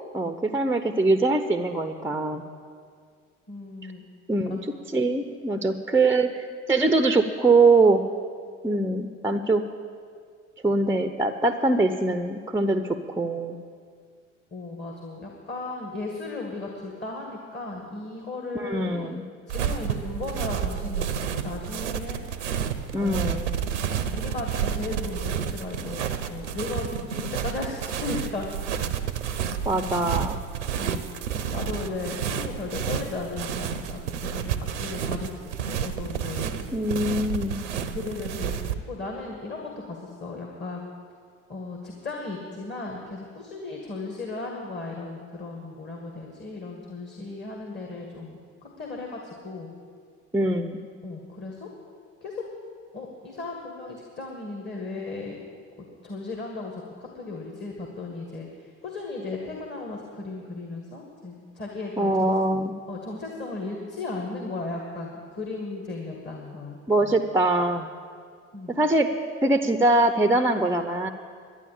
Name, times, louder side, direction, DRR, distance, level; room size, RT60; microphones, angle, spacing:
voice 1, 0.1-2.4 4.3-8.0 8.6-9.6 10.6-13.6 18.5-19.2 22.9-23.4 29.7-30.4 36.7-37.6 50.3-50.8 62.0-62.7 66.9-67.9 68.7-69.1 69.4-71.1, right 2 dB, 5° right, 8 dB, 0.7 m, -23 dB
voice 2, 3.5-4.0 4.4-4.6 14.5-19.1 19.5-21.1 21.4-22.2 23.0-23.7 24.1-28.5 30.8-31.0 31.5-34.5 34.8-35.4 35.7-36.5 37.7-38.5 38.9-40.8 41.5-49.7 51.0-51.7 52.2-52.5 52.9-55.4 56.0-62.3 62.9-67.1 68.5-68.8, left 3 dB, 30° left, 0 dB, 2.2 m, -36 dB
sound 1, 19.5-38.7, right 8 dB, 80° right, 0.8 m, -30 dB
12.0 x 9.4 x 8.8 m, 2.1 s
figure-of-eight pair, 55°, 36 cm